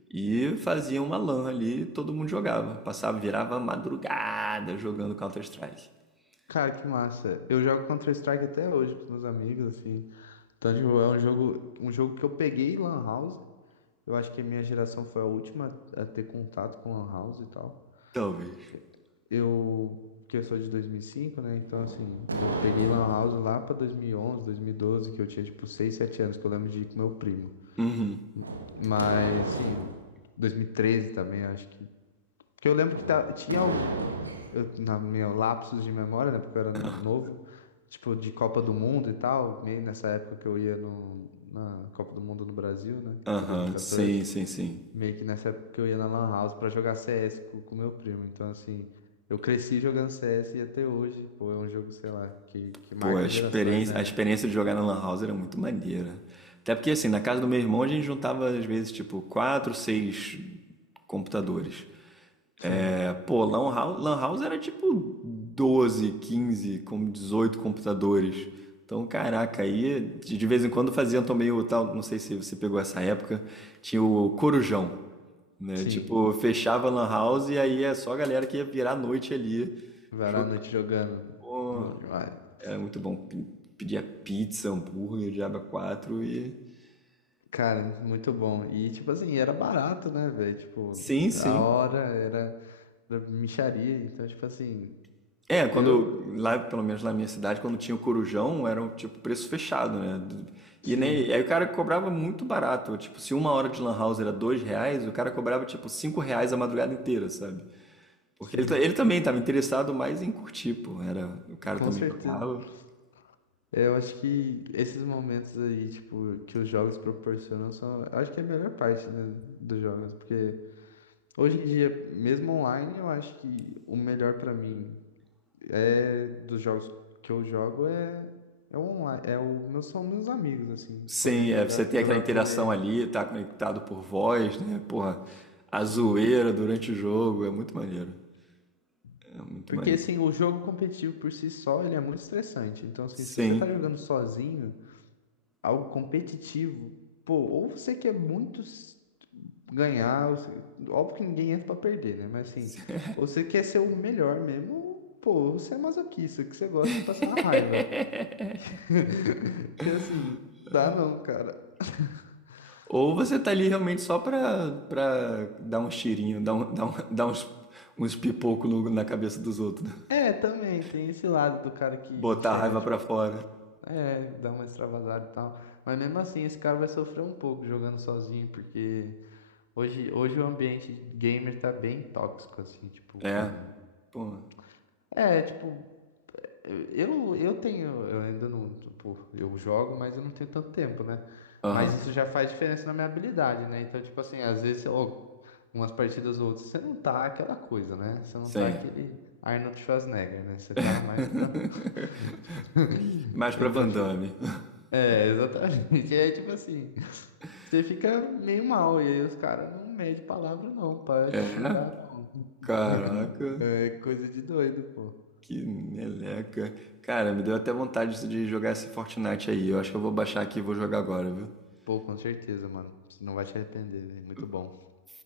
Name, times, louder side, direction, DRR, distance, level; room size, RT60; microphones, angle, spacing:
voice 1, 0.1-5.9 18.1-18.7 27.8-28.2 36.8-37.0 43.3-44.8 53.0-60.6 61.1-61.8 62.6-68.5 68.9-75.0 75.6-79.7 80.3-80.5 81.4-82.0 82.6-83.5 83.8-86.5 91.0-91.7 95.5-100.5 100.8-107.6 108.4-112.6 131.1-135.4 135.7-138.1 139.2-140.0 143.2-143.6 152.7-153.2 156.8-158.8 159.8-160.4 160.7-161.0 162.9-167.5 167.7-170.0 172.2-173.4 183.2-183.5 184.1-184.4 191.6-191.9 198.5-198.8 200.8-202.7 203.3-204.6 207.4-207.7 211.3-211.8 212.6-213.6 215.5-216.7 217.1-221.5 224.4-224.5, right 1 dB, 5° right, 8 dB, 0.6 m, -28 dB
voice 2, 6.5-13.4 14.1-17.7 18.7-18.8 19.3-20.0 20.3-27.5 28.4-28.5 28.8-30.0 30.4-31.6 32.6-33.9 34.5-37.6 38.0-44.1 44.9-48.9 49.3-54.1 62.6-62.9 75.7-76.1 80.1-81.3 81.7-82.8 87.5-91.0 91.3-92.8 93.1-94.9 95.7-96.1 100.8-101.3 108.4-108.8 111.8-112.4 113.7-120.6 121.4-125.0 125.6-126.9 127.2-128.3 128.7-132.8 135.9-136.2 139.7-144.7 145.6-146.9 147.3-148.9 149.3-157.8 158.6-161.5 161.8-162.9 170.1-172.8 173.8-179.1 179.8-182.8 183.1-183.7 184.6-184.8 185.1-185.8 186.6-188.8 189.0-195.1 195.4-199.2 199.4-204.1 204.9-207.3 207.7-212.5 212.9-213.3 213.6-215.1 221.9-222.9 223.2-224.7, left 8 dB, 65° left, 13 dB, 0.3 m, -29 dB
sound 1, 21.7-23.4 28.4-30.0 32.8-34.6, right 3 dB, 80° right, 0.7 m, -32 dB
11.0 x 10.5 x 2.3 m, 1.4 s
figure-of-eight pair, 90°, 0 cm